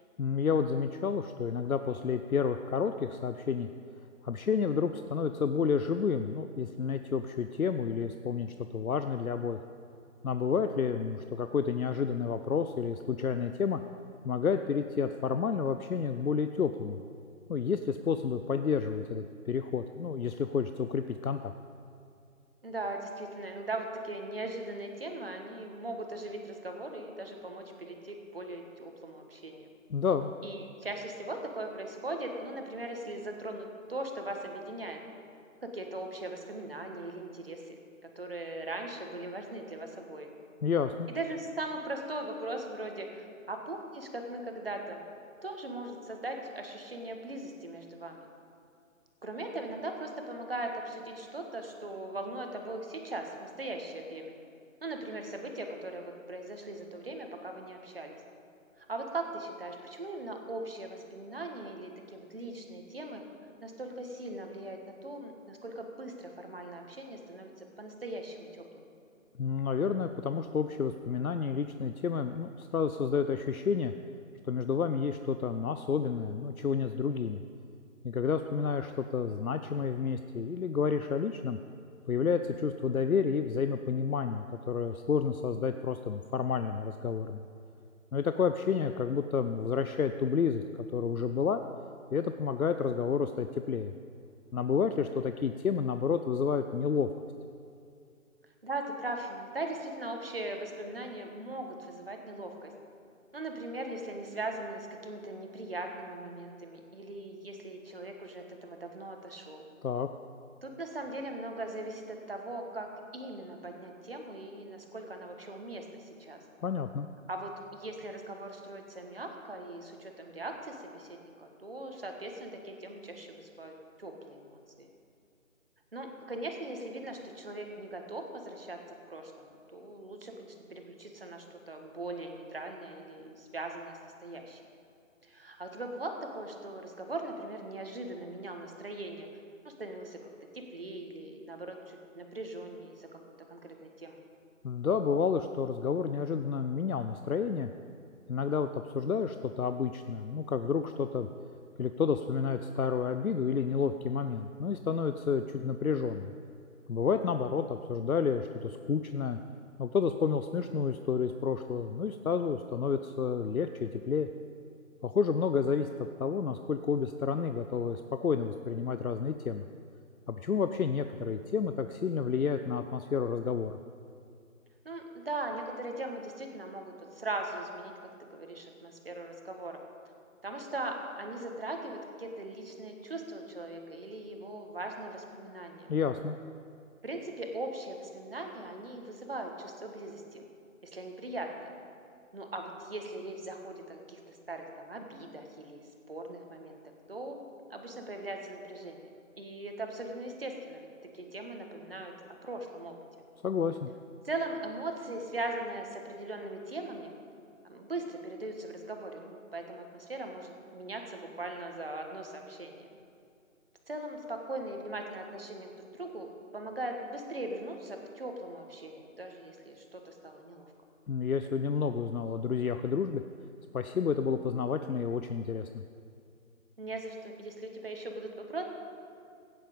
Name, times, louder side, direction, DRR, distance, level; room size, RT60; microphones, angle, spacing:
voice 1, 0.2-3.7 4.2-9.6 10.2-13.8 14.2-17.0 17.5-21.5 29.9-30.3 40.6-41.1 69.4-73.9 74.4-77.4 78.0-81.6 82.1-87.4 88.1-91.6 92.1-93.9 94.5-97.1 109.8-110.1 116.6-117.1 144.6-147.7 148.3-151.3 151.8-156.3 156.9-159.4 159.8-164.3 165.0-169.6 170.3-173.7 185.9-186.4 203.4-203.9 221.1-223.2 223.7-225.8, left 6 dB, 80° left, 9 dB, 0.7 m, -30 dB
voice 2, 22.6-29.7 30.4-35.0 35.6-37.8 38.1-40.3 41.1-45.0 45.4-48.3 49.2-54.3 54.8-58.2 58.8-63.2 63.6-68.8 98.6-102.7 103.3-109.6 110.6-116.4 117.3-124.9 125.9-128.8 129.1-134.6 135.2-139.3 139.6-140.2 140.5-143.1 143.5-144.2 174.8-179.8 180.4-185.9 187.0-190.4 190.8-191.7 192.3-195.8 196.1-196.8 197.1-197.4 197.7-199.1 199.3-200.9 201.1-202.1 202.4-202.9 204.2-207.1 207.6-212.9 213.9-220.7 226.8-228.6, right 2 dB, 40° right, 4 dB, 1.5 m, -40 dB
16.5 x 9.5 x 5.2 m, 2.4 s
figure-of-eight pair, 175°, 42 cm